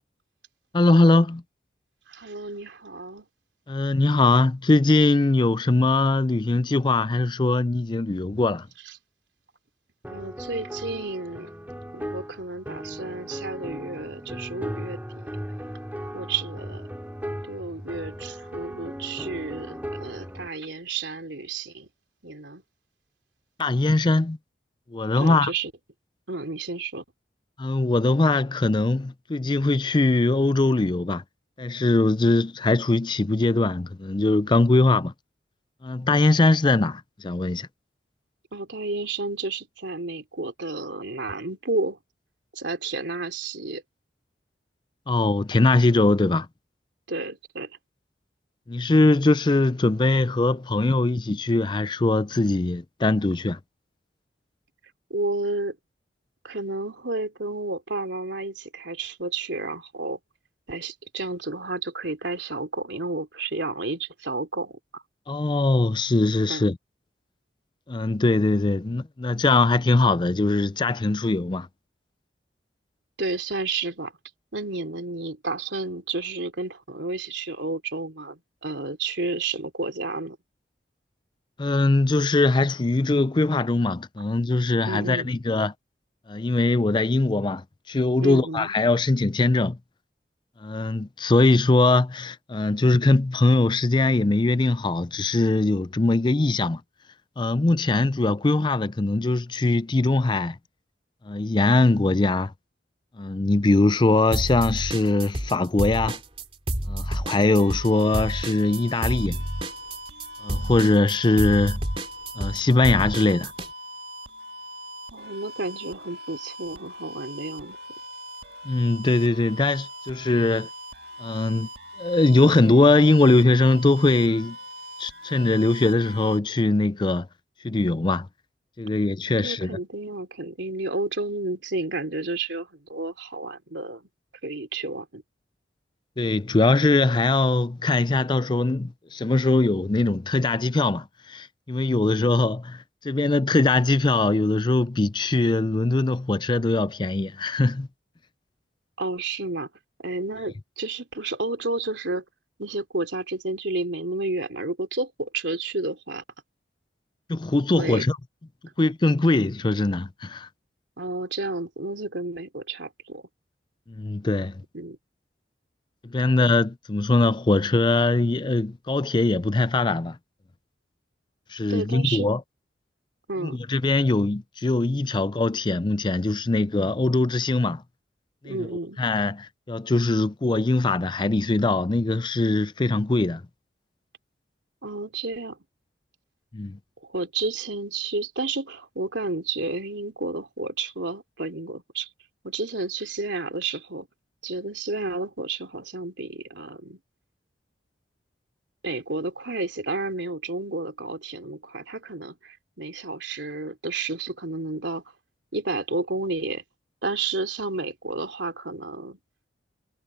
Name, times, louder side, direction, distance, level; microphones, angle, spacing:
voice 1, 0.7-1.4 3.7-8.7 23.6-24.4 24.9-25.5 27.6-31.2 31.6-35.1 35.8-37.7 45.1-46.5 48.7-53.6 65.3-66.8 67.9-71.7 81.6-85.7 86.3-89.8 90.6-96.8 97.4-100.6 101.3-102.5 103.2-106.2 106.9-109.4 110.4-111.8 112.4-113.5 118.6-120.7 121.2-121.7 122.0-124.6 125.0-127.3 127.6-128.3 128.8-129.8 136.2-147.9 157.3-158.2 158.8-160.5 164.0-164.6 166.0-170.2 171.5-172.4 173.4-177.8 178.5-178.7 179.0-183.4 186.5-186.8, left 2 dB, 25° left, 0.4 m, -21 dB
voice 2, 2.1-3.3 10.1-11.5 11.9-15.2 16.1-16.8 17.5-21.9 22.2-22.6 25.2-25.7 26.3-27.0 38.5-42.0 42.5-43.8 47.1-47.7 55.1-55.8 56.4-60.2 60.7-65.0 66.5-66.7 73.2-74.1 74.5-80.4 84.9-85.3 88.2-88.8 115.1-117.8 129.4-134.1 134.4-135.2 149.0-149.7 150.0-152.2 152.6-156.2 157.8-158.0 161.0-163.2 164.7-165.0 171.7-172.3 173.3-173.6 178.4-179.0 184.8-185.6 187.1-192.1 192.4-194.1 194.4-197.0 198.8-205.0 205.5-206.6 207.0-209.2, right 3 dB, 85° right, 3.3 m, -31 dB
sound 1, 10.0-20.5, equal, 10° right, 3.4 m, -37 dB
sound 2, 104.3-105.5 105.8-113.7, right 1 dB, 30° right, 2.6 m, -29 dB
sound 3, 107.6-126.4, equal, 65° right, 1.9 m, -41 dB
head